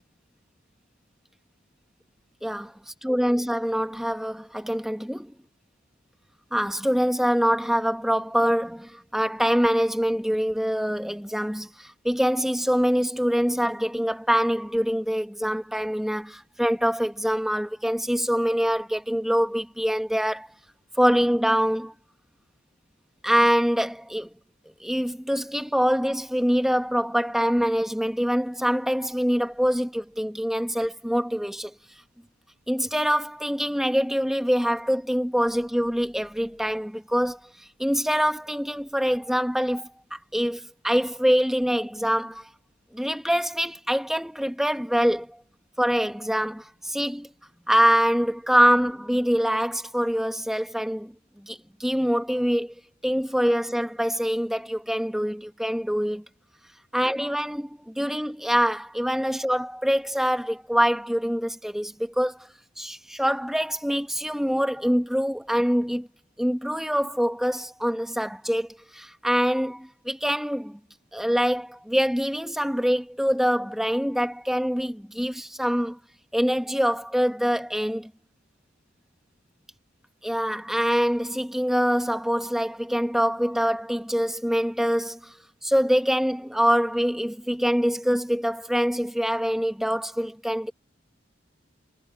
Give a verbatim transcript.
Yeah, students have not have a, I can continue. Uh, students are not have a proper uh, time management during the exams. We can see so many students are getting a panic during the exam time in a front of exam hall. We can see so many are getting low bp and they are falling down. And if, if to skip all this we need a proper time management. Even sometimes we need a positive thinking and self motivation. Instead of thinking negatively we have to think positively every time, because instead of thinking, for example, if if I failed in an exam, replace with I can prepare well for an exam. Sit and calm, be relaxed for yourself and gi- give motivating for yourself by saying that you can do it, you can do it. And even during, yeah, even the short breaks are required during the studies, because sh- short breaks makes you more improve and it improve your focus on the subject. And we can, uh, like we are giving some break to the brain that can be give some energy after the end. Yeah, and seeking a supports, like we can talk with our teachers, mentors, so they can, or we if we can discuss with our friends, if you have any doubts we can.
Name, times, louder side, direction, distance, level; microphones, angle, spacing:
voice 1, 2.4-2.7 3.0-5.3 6.5-20.5 21.0-21.9 23.2-24.3 24.8-31.7 32.7-37.4 37.8-42.5 42.9-45.4 45.8-47.3 47.7-51.1 51.4-52.7 53.0-56.2 56.9-62.5 62.8-66.1 66.4-70.8 71.1-76.0 76.3-78.1 80.2-85.3 85.6-90.7, equal, ahead, 1.2 m, -24 dB
head